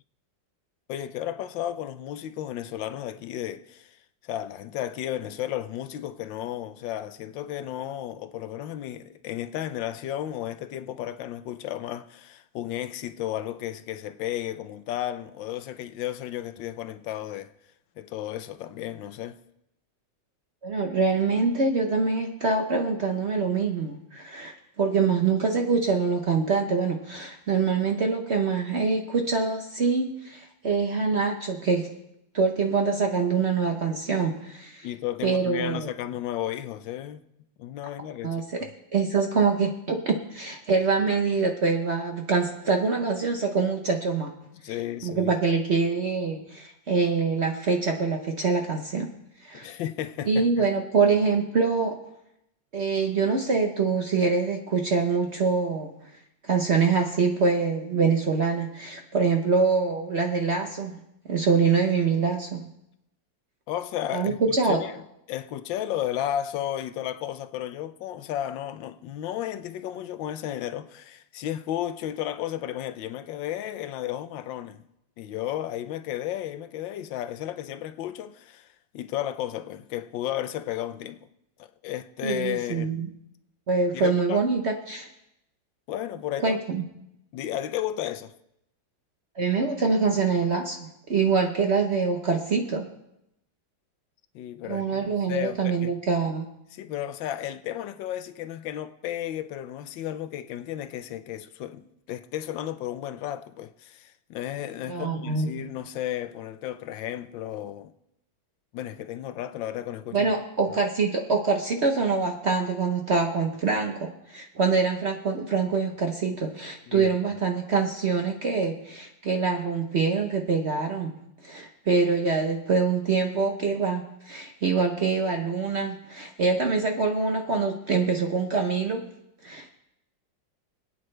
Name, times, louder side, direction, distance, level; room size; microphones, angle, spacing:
voice 1, 0.9-4.0 4.2-17.5 18.0-19.4 34.8-37.3 37.6-38.4 44.6-45.3 49.5-50.7 63.7-65.0 65.3-74.8 75.2-81.3 81.6-83.0 83.9-84.4 85.9-86.6 87.3-88.3 94.3-95.9 96.7-107.9 108.7-110.3 110.7-110.8 116.9-117.1, left 12 dB, 80° left, 1.4 m, -33 dB
voice 2, 20.6-31.9 32.3-34.9 35.2-35.9 38.2-38.4 38.9-44.3 45.0-49.1 49.4-49.8 50.3-52.0 52.7-55.9 56.4-61.0 61.2-62.7 64.1-64.8 82.2-83.1 83.7-85.1 86.4-86.8 89.4-92.9 94.7-96.5 104.9-105.5 110.1-121.2 121.4-129.1 129.4-129.8, right 4 dB, 50° right, 0.8 m, -25 dB
25.5 x 8.8 x 3.2 m
omnidirectional pair, 2.0 m